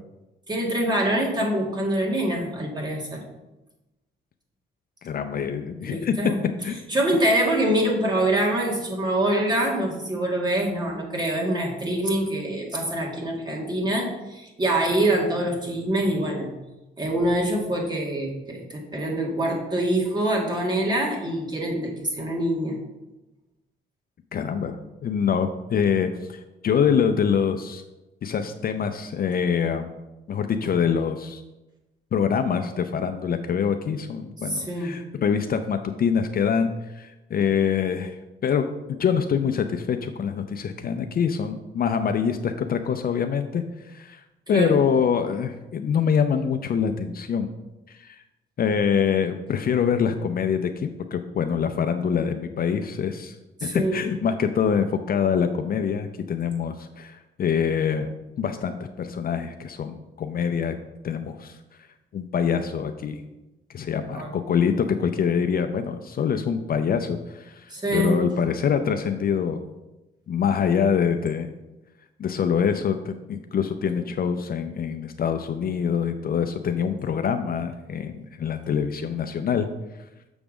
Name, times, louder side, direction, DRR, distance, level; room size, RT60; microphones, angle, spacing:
voice 1, 0.5-3.2 5.8-6.4 6.9-16.6 17.0-22.8 34.5-35.0 44.5-44.7 53.6-54.0 64.1-64.3 67.7-68.2, right 1 dB, 20° right, -2 dB, 1.9 m, -25 dB
voice 2, 5.0-6.1 6.6-6.8 24.3-24.8 25.0-27.8 28.2-29.9 30.3-31.4 32.1-38.2 38.4-44.2 44.5-47.5 48.0-48.2 48.6-53.3 53.6-60.8 61.0-61.5 62.1-63.2 63.7-64.7 65.0-69.6 70.3-71.5 72.2-79.7, left 7 dB, 50° left, 7 dB, 0.5 m, -25 dB
7.1 x 3.4 x 6.2 m, 1.0 s
cardioid pair, 90°, 20 cm